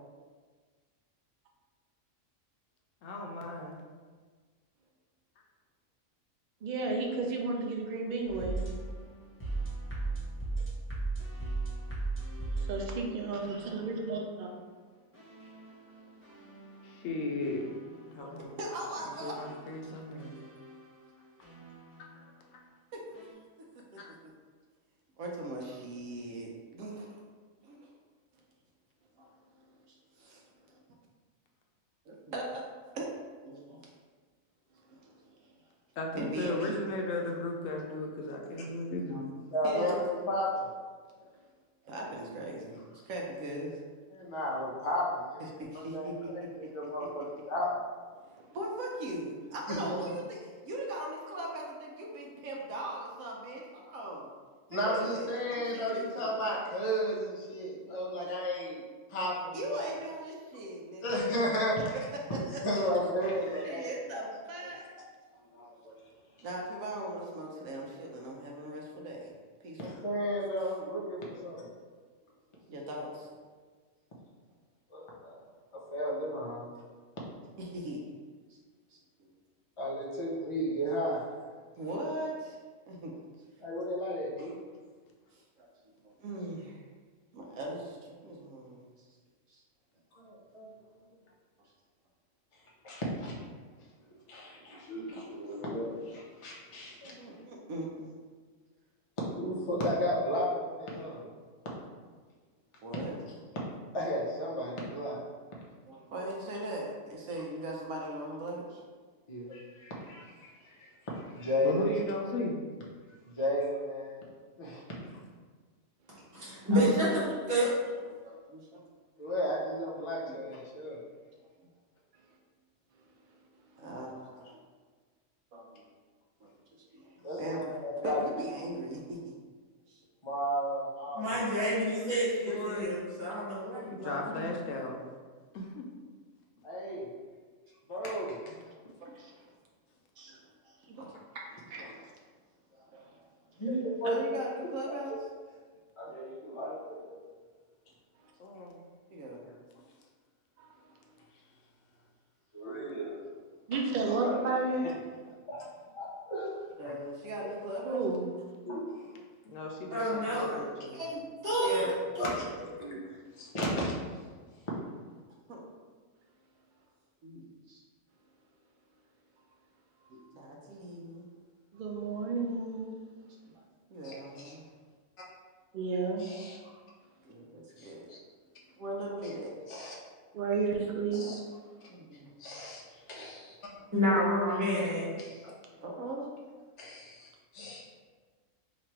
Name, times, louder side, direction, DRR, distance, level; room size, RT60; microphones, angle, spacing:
voice 1, 3.0-3.8 16.8-17.6 18.1-18.6 19.2-20.3 22.5-22.6 24.0-24.1 36.0-39.3 111.6-112.6 132.4-133.0 133.9-135.0 135.5-135.8 148.4-148.8 149.5-149.8 159.4-161.0, left 2 dB, 75° left, 1 dB, 0.9 m, -36 dB
voice 2, 6.6-8.6 12.7-14.5 140.3-140.4 150.6-150.7 153.7-154.8 157.9-158.3 171.7-172.9 175.7-176.3 180.3-181.2, right 3 dB, 60° right, 1 dB, 0.5 m, -32 dB
sound 1, 8.3-14.3 15.1-18.4 19.2-22.3 23.1-23.3, right 3 dB, 10° left, 1.0 m, -39 dB
voice 3, 18.2-20.0 22.9-23.0 23.7-24.0 25.2-27.3 27.6-27.9 29.2-29.3 29.9-30.4 32.1-32.6 32.9-33.1 33.4-33.8 34.9-35.5 36.2-36.8 39.1-39.2 39.6-40.0 41.2-41.3 41.8-43.8 45.4-46.3 46.6-46.7 47.2-47.3 48.1-48.2 48.5-54.3 54.7-56.3 59.5-61.3 62.3-62.9 63.6-64.8 65.3-65.7 66.4-69.3 69.6-69.8 72.7-73.3 77.6-78.0 78.5-78.6 78.9-79.3 81.8-82.6 82.9-83.2 85.3-85.7 86.0-86.8 87.3-89.1 89.5-89.6 97.2-98.1 102.8-103.2 105.9-108.8 116.7-116.9 118.2-118.8 123.8-124.6 125.5-125.8 126.4-127.8 128.0-129.3 129.9-130.0 139.0-139.5 140.2-140.4 140.6-141.4 141.7-142.1 142.8-143.6 144.0-145.2 149.1-149.4 156.8-158.4 161.6-161.9 165.5-165.7 167.2-167.8 170.1-171.3 173.4-174.7 177.2-178.1 178.8-179.5 181.9-182.4 185.8-186.3, right 1 dB, 80° right, -1 dB, 1.0 m, -40 dB
voice 4, 39.5-40.7 44.1-46.1 46.6-47.7 49.7-50.1 54.7-58.8 59.1-59.8 61.0-62.0 62.3-64.2 65.5-65.9 69.8-71.7 74.9-75.4 75.7-76.7 79.8-81.2 83.6-84.5 90.2-90.7 92.5-93.5 94.3-97.1 99.2-101.3 103.9-105.2 109.3-111.9 113.2-114.2 114.6-114.8 119.2-121.0 127.2-128.2 130.2-131.6 136.6-137.1 137.9-138.4 138.7-138.8 141.8-141.9 143.6-144.2 146.0-147.2 152.5-153.2 153.7-153.8 154.1-154.6 154.8-154.9 155.2-155.7 155.9-156.5 156.8-156.9 158.6-159.1 161.6-161.7 162.2-164.3 174.0-174.5 176.2-176.6 177.8-178.2 179.7-179.9 181.1-181.4 182.4-183.6 185.2-185.5 186.8-187.8, equal, 40° left, -4 dB, 0.4 m, -34 dB
voice 5, 116.1-117.1 117.5-117.7 131.1-134.5 159.9-162.3 183.9-185.1, equal, 15° right, -9 dB, 1.0 m, -30 dB
3.0 x 2.6 x 4.3 m, 1.5 s
omnidirectional pair, 1.4 m